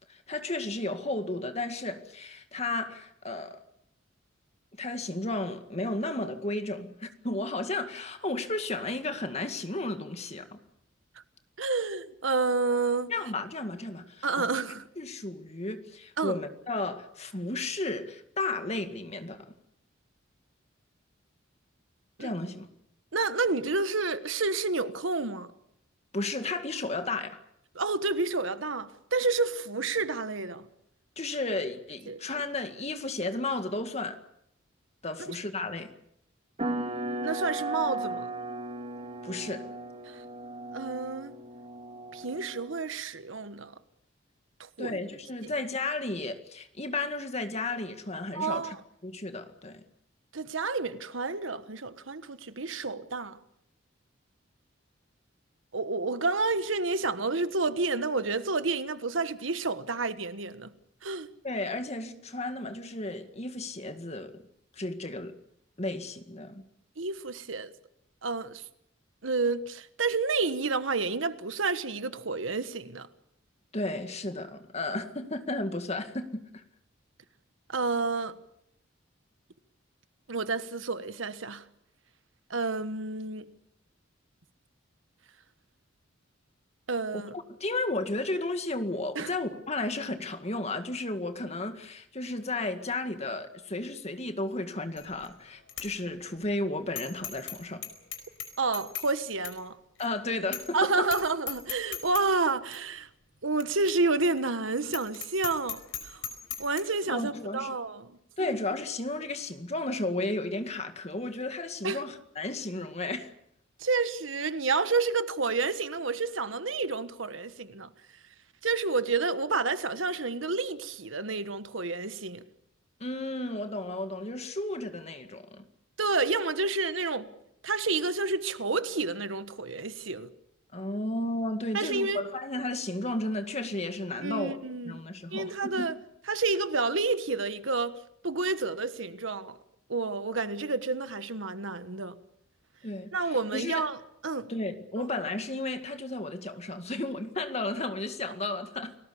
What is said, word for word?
它确实是有厚度的，但是它呃它的形状没有那么的规整。我好像哦，我是不是选了一个很难形容的东西啊？嗯这样吧，这样吧，这样吧，我觉得嗯是属于我们嗯的服饰大类里面的，这样能行吗？那那你这个是是是纽扣吗？不是，它比手要大呀。哦，对比手要大，但是是服饰大类的。就是呃穿的衣服、鞋子、帽子都算的服饰大类，那算是帽子吗？不是，嗯，平时会使用的腿对，就是在家里，一般都是在家里穿，很少穿哦，出去的。对，在家里面穿着，很少穿出去，比手大。我我我刚刚一瞬间想到的是坐垫，但我觉得坐垫应该不算是比手大一点点的。对，而且是穿的嘛，就是衣服、鞋子这这个类型的。衣服、鞋子，呃，呃，但是内衣的话也应该不算是一个椭圆形的。对，是的，嗯，不算。呃，我再思索一下下，嗯，呃，因为我觉得这个东西我在我看来是很常用啊，就是我可能就是在家里的随时随地都会穿着它，就是除非我本人躺在床上。哦，拖鞋吗？啊，对的。哇，我确实有点难想象，完全想象嗯，不主要是到。对，主要是形容这个形状的时候，我也有一点卡壳，我觉得它的形状很难形容哎。确实，你要说是个椭圆形的，我是想到那种椭圆形的，就是我觉得我把它想象成一个立体的那种椭圆形。嗯，我懂了，我懂了，就是竖着的那一种。对，要么就是那种它是一个像是球体的那种椭圆形，哦，对，但是因为就是我发现它的形状真的确实也是难到我形容的嗯，时候。因为它的它是一个比较立体的一个不规则的形状，我我感觉这个真的还是蛮难的。对，那我们其实要嗯。对我本来是因为它就在我的脚上，所以我看到了它，我就想到了它。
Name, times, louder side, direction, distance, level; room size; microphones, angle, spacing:
voice 1, 0.1-3.6 4.8-10.6 13.1-14.5 15.0-19.5 22.2-22.7 26.1-27.4 31.2-34.2 35.0-35.9 39.2-39.7 44.8-48.8 49.0-49.8 61.4-64.4 64.7-65.3 65.8-66.6 73.7-76.6 87.1-97.9 100.0-101.1 107.1-107.7 108.4-113.3 123.0-125.7 130.7-134.6 134.9-135.9 142.8-143.8 144.5-148.9, left 2 dB, 35° left, 2.0 m, -33 dB
voice 2, 11.6-13.1 14.2-14.9 16.2-16.4 22.2-22.3 23.1-25.5 27.7-30.7 32.1-32.2 37.2-38.3 40.1-40.2 40.7-41.3 42.1-43.7 44.6-45.0 45.4-45.5 48.3-48.8 50.3-53.4 55.7-60.7 61.0-61.3 67.0-67.7 68.2-68.6 69.2-73.1 77.7-78.4 80.3-81.6 82.5-83.5 86.9-87.3 89.1-89.3 98.6-99.8 100.7-103.1 103.4-106.2 106.6-108.2 111.8-112.0 113.8-117.9 118.6-122.4 126.0-127.3 127.6-130.3 131.7-132.3 134.2-135.0 135.3-135.9 136.3-138.0 138.2-139.6 139.9-142.2 143.1-144.0 144.2-144.5 145.0-145.1, right 3 dB, 80° right, 1.4 m, -29 dB
sound 1, 36.6-42.8, right 2 dB, 35° right, 2.2 m, -36 dB
Bicycle bell, 95.0-95.3 95.7-95.9 96.2-96.3 97.0-97.6 97.8-99.1 99.4-99.6 100.0-100.1 100.5-100.8 101.0-101.2 101.5-102.2 102.7-102.8 103.6-103.7 103.9-104.0 104.4-104.5 104.9-106.8, left 9 dB, 90° left, 5.0 m, -37 dB
29.5 x 19.5 x 7.1 m
head